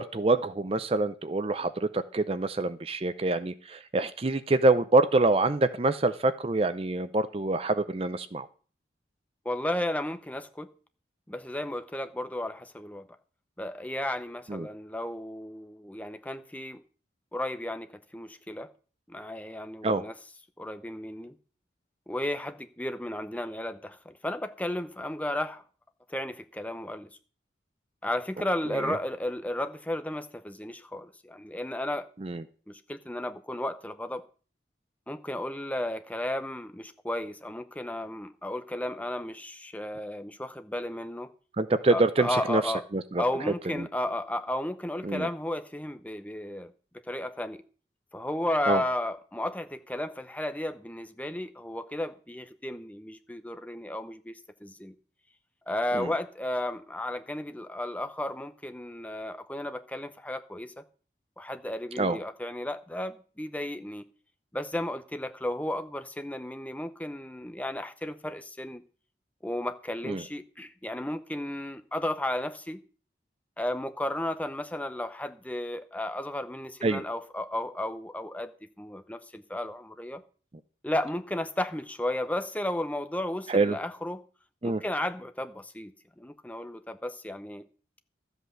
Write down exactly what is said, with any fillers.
تواجهه مثلًا تقول له حضرتك كده مثلًا بشياكة، يعني احكِ لي كده وبرضه لو عندك مثل فاكره يعني برضه حابب إن أنا أسمعه. والله أنا ممكن أسكت، بس زي ما قُلت لك برضه على حسب الوضع. ب يعني إمم، مثلًا لو يعني كان في قريب يعني كانت في مشكلة معايا يعني آه، وناس قريبين منّي، وحد كبير من عندنا من العيلة اتدخّل، فأنا باتكلّم فقام جه راح قاطعني في الكلام وقال لي اسكت. على فكرة ال الر أوكي، ال ال الرد فعل ده ما استفزنيش خالص يعني، لإن أنا إمم، مشكلتي إن أنا باكون وقت الغضب ممكن أقول كلام مش كويس، أو ممكن آمم، أقول كلام أنا مش مش واخد بالي منّه. فأنت أ بتقدر آه، تمسك آه، نفسك آه، مثلًا في أو الحتة ممكن دي، آه، آه، آه، أو ممكن أقول إمم، كلام هو يتفهم ب ب بطريقة تانية. فهو آه، مقاطعة الكلام في الحالة ديّة بالنسبة لي هو كده بيخدمني مش بيضرني أو مش بيستفزني. آآ إمم، وقت آمم على الجانب ال الآخر ممكن آه، أكون أنا باتكلّم في حاجة كويسة، وحد قريب ييجي آه، يقاطعني، لأ ده بيضايقني. بس زي ما قُلت لك لو هو أكبر سِنًّا منّي ممكن يعني أحترم فرق السِن وما إمم، اتكلّمش. يعني ممكن أضغط على نَفْسي آآ مقارنةً مثلًا لو حد أ أصغر منّي أيوه، سِنًّا أو ف أو أو أو قدّي في م في نَفْس الفئة العمرية. لأ، ممكن أستحمل شوية، بس لو الموضوع وصل حلو، لآخره إمم، ممكن أعاتبه عتاب بسيط، يعني ممكن أقول له طَب بس يعني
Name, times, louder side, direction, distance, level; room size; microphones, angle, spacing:
voice 1, 0.0-8.5 14.5-14.7 19.8-20.0 28.9-29.0 32.2-32.4 41.6-42.6 42.9-43.2 43.8-43.9 45.0-45.3 48.7-48.8 55.9-56.1 62.0-62.2 70.1-70.2 76.8-77.0 83.5-83.8 84.6-84.8, right 2 dB, 30° right, 0.5 m, -26 dB
voice 2, 9.4-10.7 11.3-13.1 13.6-16.8 17.3-18.7 19.1-20.2 20.6-21.3 22.1-25.6 26.1-27.1 28.0-32.1 32.7-34.2 35.1-41.3 41.9-42.8 43.2-46.7 47.1-47.6 48.1-54.9 55.7-60.8 61.4-64.1 64.5-68.8 69.4-72.8 73.6-78.5 78.8-80.2 80.8-84.2 84.6-87.6, left 1 dB, 10° left, 0.7 m, -34 dB
13.0 x 8.0 x 6.4 m
head